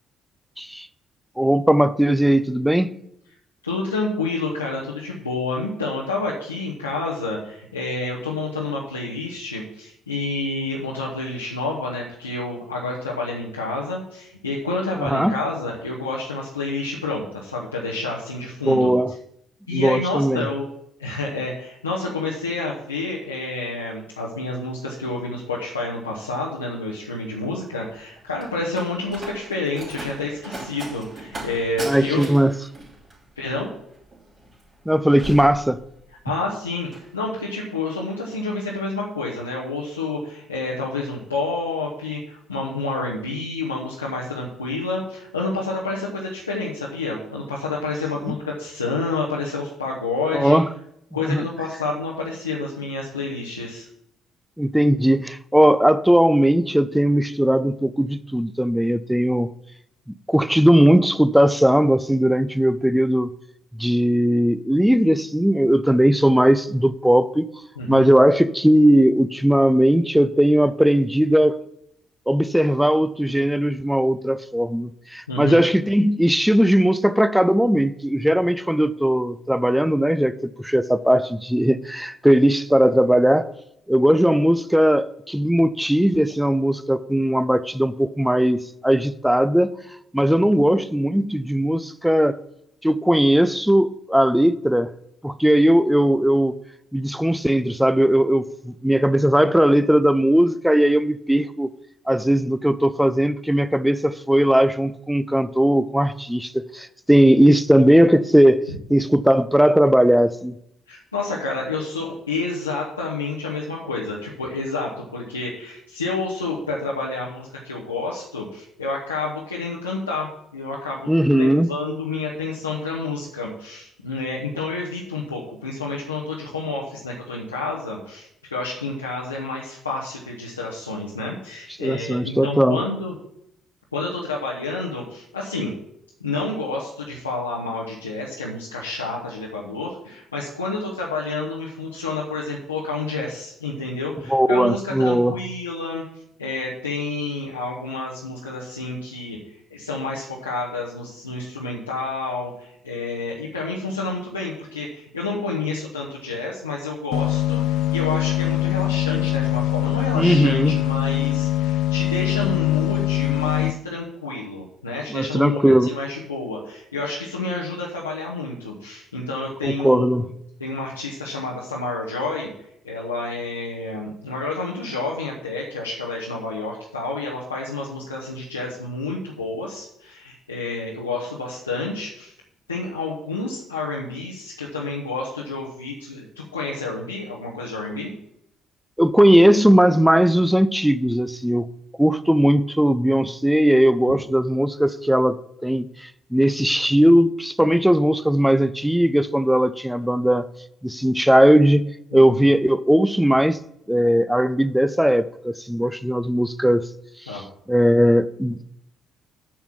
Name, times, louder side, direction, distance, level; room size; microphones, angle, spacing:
voice 1, 1.4-2.9 15.0-15.3 18.7-19.1 19.7-20.5 31.8-32.5 34.9-35.8 48.3-48.4 50.3-50.7 51.3-51.5 54.6-59.5 60.1-63.3 63.8-67.5 67.9-71.6 72.3-80.4 80.6-83.5 83.9-89.7 90.1-92.4 92.8-94.9 95.2-96.6 96.9-101.7 102.1-108.6 108.9-110.5 121.1-121.7 131.8-132.8 144.3-145.3 160.1-160.8 165.1-165.9 169.6-170.3 189.0-191.7 192.0-200.5 200.8-203.6 203.9-206.9 207.3-207.4 207.7-208.7, equal, 5° right, 0.5 m, -18 dB
voice 2, 3.6-18.9 19.7-20.7 21.0-32.3 33.4-33.7 36.2-50.6 51.1-53.9 67.8-68.1 75.3-75.6 110.9-133.1 133.9-135.7 136.2-146.0 146.4-170.2 170.6-172.5 172.8-182.3 182.7-188.1 202.3-202.4 207.3-207.4, left 3 dB, 85° left, 1.0 m, -29 dB
Slam, 27.9-36.4 36.7-37.1, right 1 dB, 35° right, 3.0 m, -39 dB
sound 1, 157.1-163.7, left 15 dB, 60° left, 0.5 m, -22 dB
8.7 x 5.9 x 7.3 m
figure-of-eight pair, 45°, 0 cm